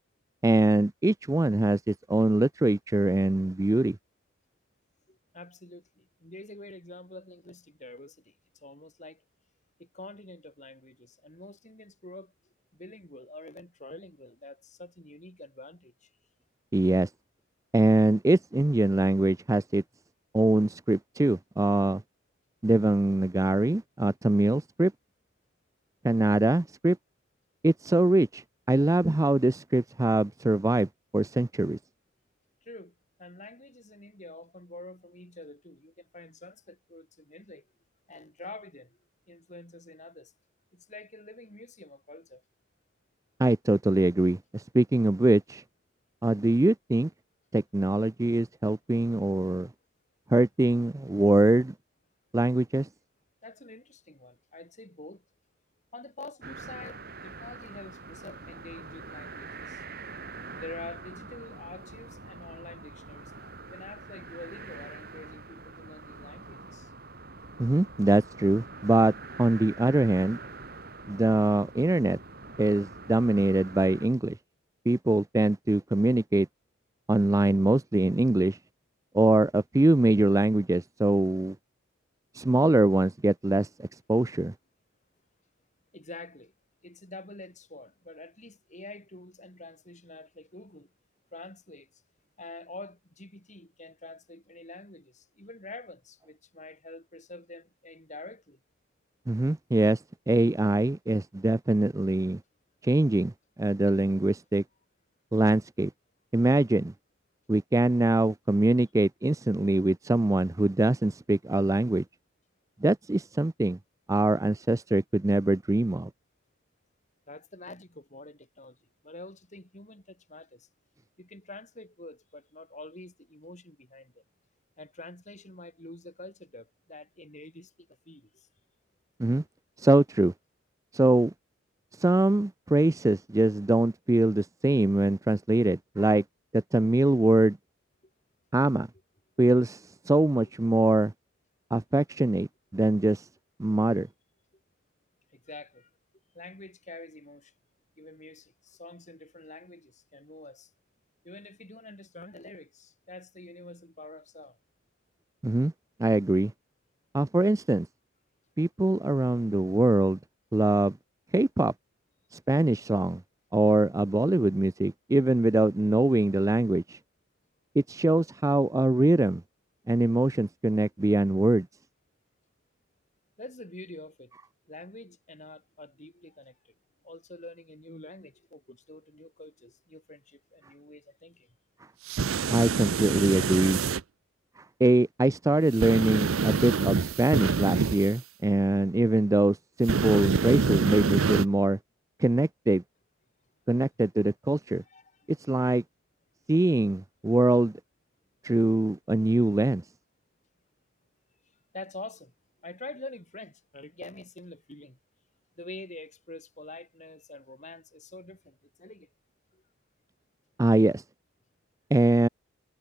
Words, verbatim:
and each one has its own literature and beauty. Absolutely. India is a great example of linguistic diversity. It's almost like a continent of languages, and most Indians grow up bilingual or even trilingual. That's such a unique advantage. Yes, and each Indian language has its own script too. Uh, Devanagari, uh, Tamil script, Kannada script. It's so rich. I love how these scripts have survived for centuries. True, and languages in India often borrow from each other too. You can find Sanskrit roots in Hindi and Dravidian influences in others. It's like a living museum of culture. I totally agree. Speaking of which, uh, do you think technology is helping or hurting word languages? That's an interesting one. I'd say both. On the positive side, technology helps preserve endangered languages. There are digital archives and online dictionaries now. Even apps like Duolingo are encouraging people to learn new languages. Hmm, that's true. But on the other hand, the internet is dominated by English. People tend to communicate online mostly in English or a few major languages, so smaller ones get less exposure. Exactly. It's a double edged sword, but at least A I tools and translation apps like Google Translates uh, or G P T can translate many languages, even rare ones, which might help preserve them indirectly. Hmm, yes, A I is definitely changing uh, the linguistic landscape. Imagine we can now communicate instantly with someone who doesn't speak our language. That is something our ancestor could never dream of. That's the magic of modern technology. But I also think human touch matters. You can translate words, but not always the emotion behind them. And translation might lose the culture depth that a native speaker feels. Mhm. So true. So some phrases just don't feel the same when translated. Like the Tamil word ama feels so much more affectionate than just mother. Exactly. Language carries emotion. Even music, songs in different languages can move us. Even if we don't understand the lyrics, that's the universal power of sound. Hmm, I agree. Uh, for instance, people around the world love K-pop, Spanish song, or a Bollywood music even without knowing the language. It shows how a rhythm and emotions connect beyond words. That's the beauty of it. Language and art are deeply connected. Also, learning a new language opens door to new cultures, new friendships, and new ways of thinking. I completely agree. A, I started learning a bit of Spanish last year, and even those simple phrases made me feel more connected connected to the culture. It's like seeing world through a new lens. That's awesome. I tried learning French, but it gave me a similar feeling. The way they express politeness and romance is so different. It's elegant. Ah, yes.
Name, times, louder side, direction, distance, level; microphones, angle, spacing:
voice 1, 0.4-4.0 16.7-17.1 17.7-19.8 20.3-22.0 22.6-24.9 26.0-27.0 27.6-30.9 31.1-31.8 43.4-45.6 46.2-47.1 47.5-49.7 50.3-51.7 52.3-52.9 67.6-69.1 69.4-70.4 71.1-72.2 72.6-74.4 74.9-76.5 77.1-78.6 79.1-81.6 82.3-84.5 99.3-100.0 100.3-102.4 102.8-103.3 103.6-104.6 105.3-105.9 106.3-106.9 107.5-112.0 112.8-113.8 114.1-116.1 129.2-129.4 129.8-130.3 130.9-131.3 132.0-136.2 136.5-137.6 138.5-138.9 139.4-141.1 141.7-142.5 142.7-143.3 143.6-144.1 155.4-155.7 156.0-156.5 157.1-157.9 158.6-160.2 160.5-161.0 161.3-161.7 162.5-163.2 163.5-167.0 167.8-169.4 169.9-171.7 182.5-183.8 184.6-191.8 192.2-192.8 193.7-194.8 195.5-195.8 196.5-197.8 198.4-199.8 210.6-211.0 211.9-212.3, right 2 dB, 15° right, 0.4 m, -23 dB
voice 2, 5.1-8.3 8.6-9.2 9.8-12.3 12.7-16.1 32.6-37.7 38.1-39.0 39.3-40.3 40.7-42.4 53.4-55.2 55.9-59.8 60.6-66.9 85.9-86.5 86.8-90.9 91.3-92.0 92.4-98.6 117.3-118.8 119.0-120.7 121.2-124.2 124.8-127.7 128.1-128.5 145.3-145.9 146.3-147.5 148.0-150.7 151.2-154.6 173.4-174.3 174.7-176.7 177.0-181.5 194.8-195.3 201.7-202.3 202.6-205.0 205.6-209.1 209.5-209.6, left 2 dB, 35° left, 7.9 m, -46 dB
sound 1, 56.4-74.1, right 3 dB, 45° right, 6.7 m, -45 dB
sound 2, 182.1-184.0 185.8-188.1 189.9-191.5, right 5 dB, 80° right, 0.6 m, -26 dB
head